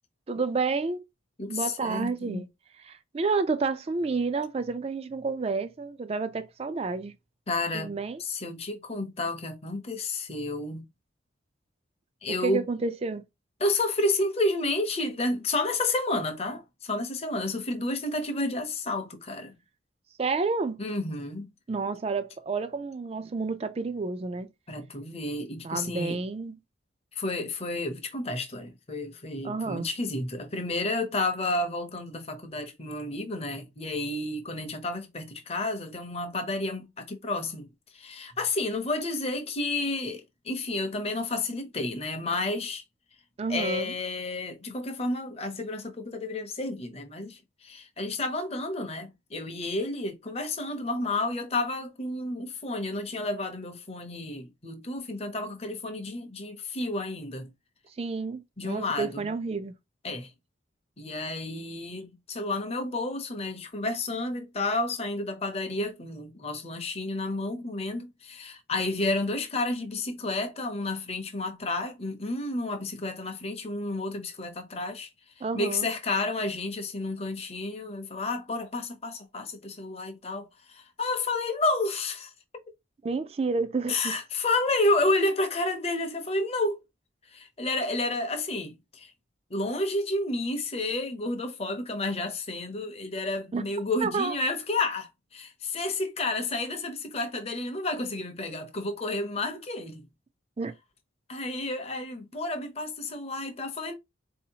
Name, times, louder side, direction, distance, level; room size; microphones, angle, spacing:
voice 1, 0.3-1.0 1.5-2.5 2.8-7.1 7.7-8.2 12.3-13.2 20.2-20.8 21.7-24.5 25.6-26.6 29.4-29.9 43.4-43.9 58.0-59.7 75.4-75.9 83.0-84.2 93.5-93.7 94.0-94.3 100.6-100.7, right 4 dB, 30° right, 0.3 m, -30 dB
voice 2, 1.4-2.4 7.5-7.9 8.2-10.8 12.2-12.6 13.6-19.6 20.8-21.5 24.7-26.2 27.1-37.7 37.9-42.8 43.5-57.5 58.6-59.3 60.0-60.3 61.0-75.1 75.5-82.3 83.9-86.8 87.3-89.1 89.5-100.0 101.3-103.9, left 2 dB, 30° left, 0.6 m, -31 dB
4.0 x 2.7 x 2.8 m
head